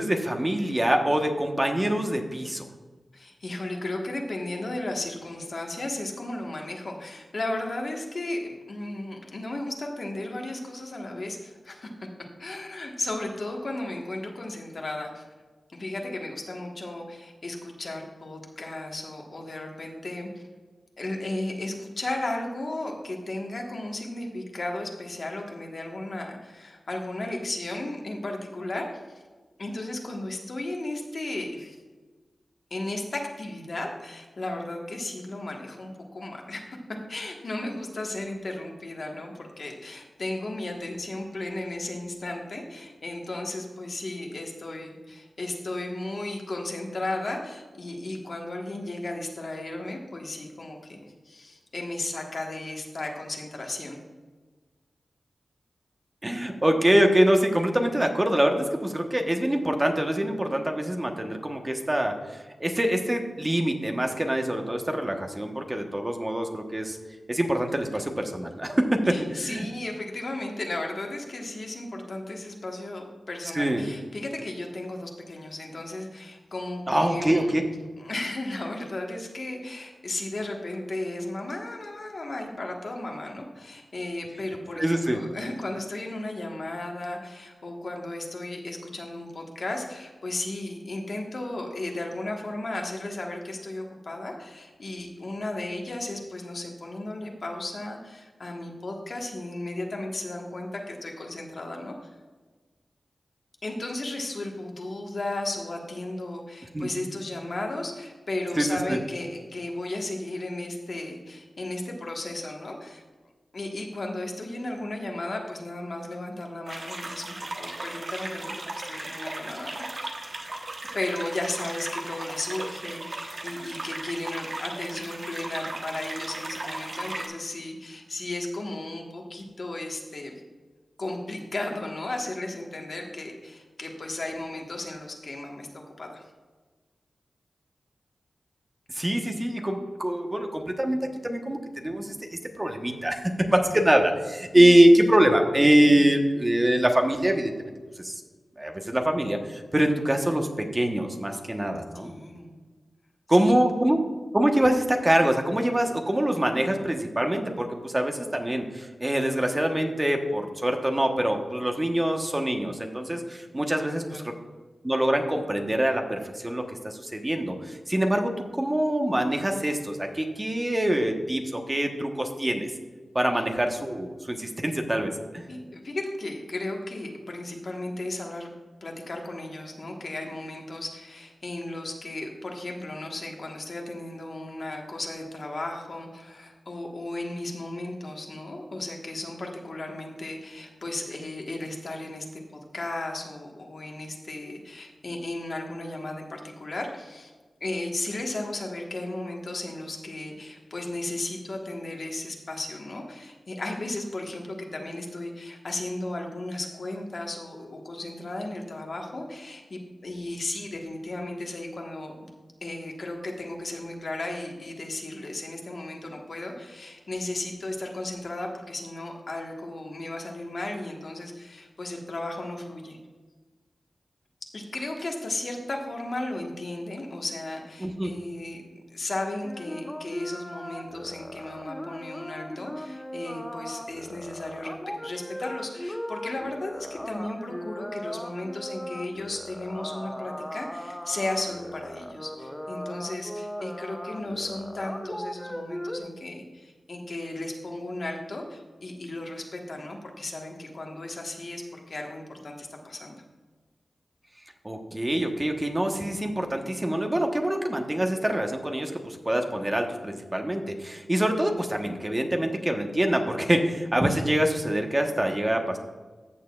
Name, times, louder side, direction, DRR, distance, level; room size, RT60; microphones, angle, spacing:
voice 1, 0.0-2.6 56.2-67.0 67.3-68.9 69.3-69.7 73.5-73.8 76.9-77.6 84.8-85.2 106.7-106.9 108.6-109.0 138.9-141.0 141.2-142.1 142.6-147.5 148.0-148.2 148.6-152.1 153.3-154.0 154.3-164.2 164.8-168.3 168.6-172.7 173.1-175.4 227.8-228.1 254.6-265.8, right 1 dB, 25° right, 3 dB, 1.1 m, -24 dB
voice 2, 3.1-11.9 12.4-15.3 15.7-20.3 21.0-29.2 29.6-31.8 32.7-36.8 37.1-54.0 69.1-77.6 78.0-101.9 103.6-113.0 113.5-119.8 120.9-130.4 131.0-136.2 151.9-152.5 153.3-153.5 163.9-164.3 173.3-173.4 175.5-178.5 178.8-197.3 197.6-212.3 212.6-223.0 224.5-234.8 235.0-253.2, left 2 dB, 60° left, 1 dB, 1.4 m, -35 dB
sound 1, 116.7-127.3, right 2 dB, 60° right, 1.2 m, -36 dB
sound 2, 229.4-246.0, equal, 10° left, 0.9 m, -37 dB
14.0 x 6.6 x 2.4 m, 1.3 s
cardioid pair, 55°, 0 cm